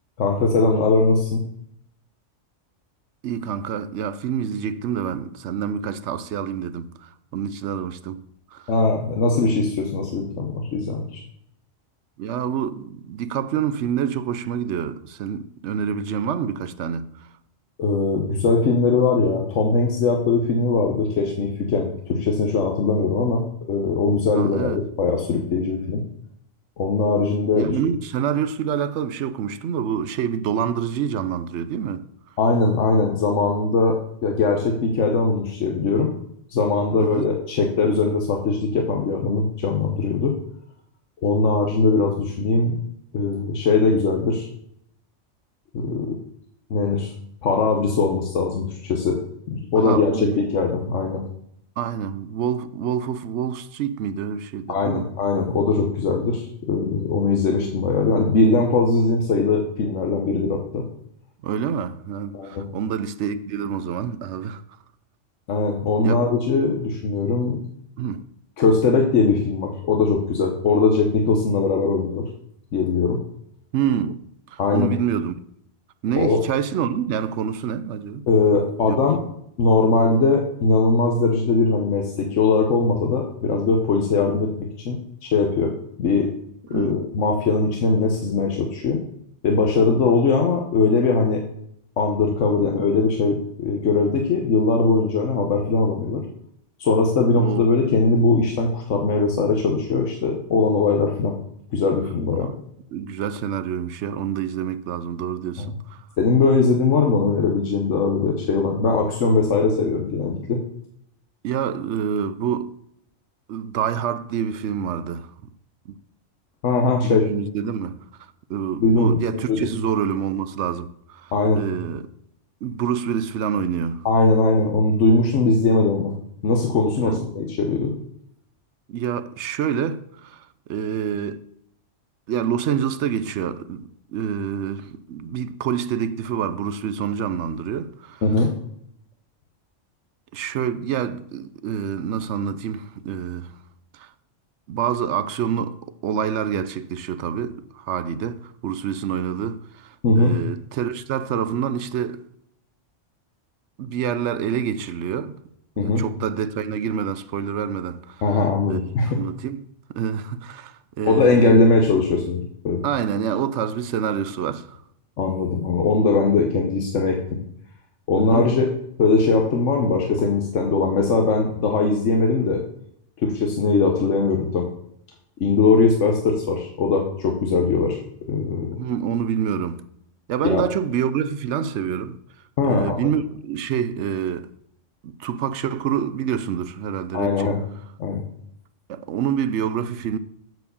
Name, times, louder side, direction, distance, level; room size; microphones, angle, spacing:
voice 1, 0.2-1.4 8.7-11.2 17.8-26.0 26.8-27.8 32.4-36.1 36.5-40.3 41.2-42.8 43.1-44.5 45.7-46.1 46.7-47.1 47.4-49.2 49.5-51.2 54.7-56.4 56.7-60.8 62.3-62.7 65.5-67.6 68.6-72.2 72.7-73.2 74.6-74.9 76.2-76.4 78.3-79.2 79.6-84.5 84.8-85.7 86.0-86.3 86.7-89.0 89.4-91.4 92.0-96.2 96.8-101.4 101.7-102.5 105.6-105.7 106.2-110.6 116.6-117.2 118.8-119.7 121.3-121.6 124.0-126.1 126.4-127.9 138.2-138.5 150.0-150.3 155.8-156.0 158.2-159.2 161.0-162.8 165.2-167.2 168.1-168.7 169.0-172.6 173.2-174.7 175.4-178.0 178.3-178.8 180.4-180.6 182.6-183.0 187.1-187.6 188.0-188.2, left 4 dB, 80° left, 1.3 m, -20 dB
voice 2, 3.2-8.7 12.2-17.3 24.3-24.8 27.5-32.1 37.0-37.3 49.8-50.5 51.8-55.1 61.4-64.6 66.0-66.3 68.0-68.3 73.7-75.4 76.0-78.3 78.9-79.0 86.7-87.1 97.4-97.6 102.3-102.5 102.9-106.0 111.4-112.8 113.5-115.3 115.9-116.0 117.0-122.1 122.6-124.1 127.0-127.3 128.9-131.4 132.3-138.2 140.3-143.5 143.9-144.1 144.7-152.2 153.8-155.4 155.8-158.4 158.7-161.5 162.8-164.8 168.2-168.5 178.4-179.8 180.3-182.2 182.6-184.5 185.0-187.5 188.9-190.2, right 8 dB, 75° right, 0.8 m, -27 dB
8.1 x 4.7 x 6.8 m
omnidirectional pair, 1.2 m